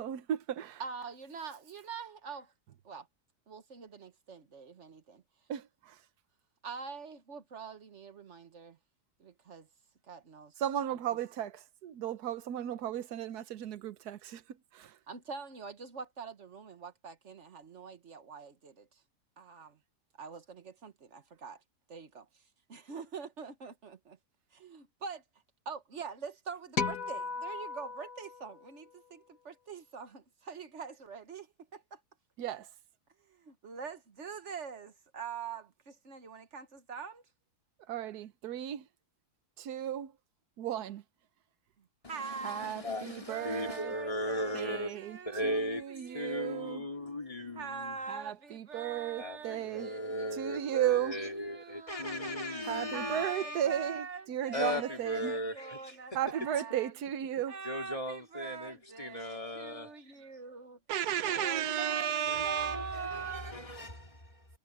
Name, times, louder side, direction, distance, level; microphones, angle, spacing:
voice 1, 0.0-0.8 5.5-6.0 10.6-15.0 32.4-32.7 37.9-38.9 39.6-40.1 40.6-41.0 42.4-43.9 44.5-46.9 48.1-49.9 50.3-51.2 52.6-55.4 56.1-57.6 60.9-62.8, right 10 dB, 70° right, 1.4 m, -35 dB
voice 2, 0.8-2.5 2.8-3.1 3.5-5.2 6.6-8.8 9.2-9.7 10.1-10.6 10.9-11.0 15.1-18.9 19.4-19.8 20.2-21.6 21.9-22.4 22.7-24.2 24.5-25.2 25.6-31.5 31.7-32.0 33.2-37.2 41.8-45.6 45.9-46.8 47.6-52.5 52.9-56.9 57.5-60.8 61.3-63.6, right 5 dB, 45° right, 1.5 m, -44 dB
sound 1, 26.8-29.2, left 5 dB, 75° left, 2.5 m, -37 dB
voice 3, 42.0-45.9 46.1-48.0 49.2-53.7 54.5-56.0 57.6-60.0 62.3-64.5, left 1 dB, 20° left, 3.6 m, -37 dB
omnidirectional pair, 1.7 m